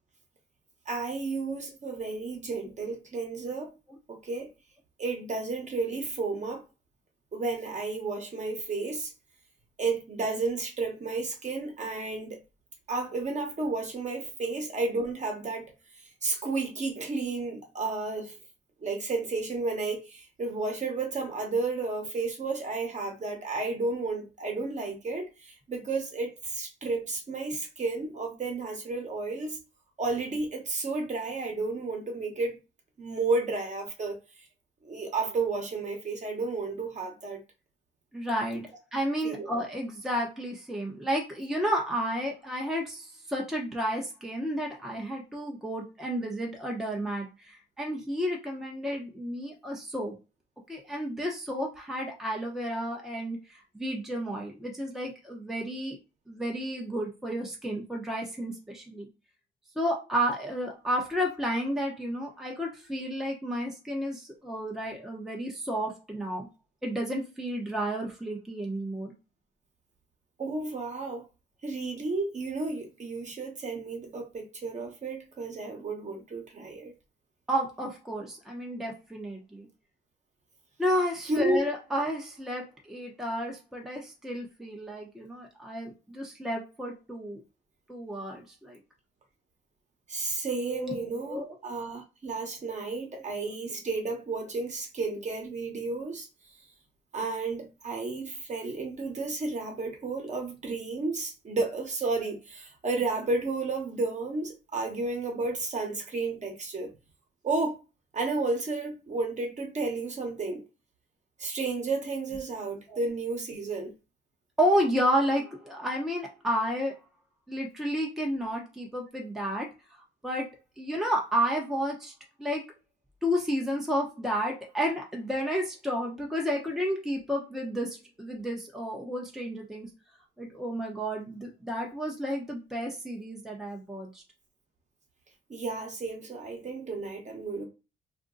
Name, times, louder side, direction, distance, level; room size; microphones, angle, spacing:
voice 1, 0.9-3.7 4.1-4.5 5.0-6.6 7.3-9.1 9.8-12.4 12.9-15.7 16.0-18.4 18.8-29.6 30.0-32.6 33.0-34.2 34.8-37.4 39.2-39.5 70.4-71.2 71.6-76.9 81.3-81.6 90.1-96.3 97.1-106.9 107.4-107.8 108.1-110.6 111.4-113.9 135.5-137.7, right 3 dB, 35° right, 1.1 m, -32 dB
voice 2, 38.1-50.1 50.7-53.4 53.7-56.0 56.3-59.1 59.8-66.5 66.8-69.1 77.5-79.7 80.8-87.4 87.9-88.8 90.7-91.6 112.9-113.0 114.6-116.9 117.5-119.7 120.2-120.5 120.8-122.1 122.4-122.6 123.2-129.9 130.4-134.2, equal, ahead, 0.8 m, -31 dB
2.6 x 2.2 x 3.8 m
cardioid pair, 90°, 20 cm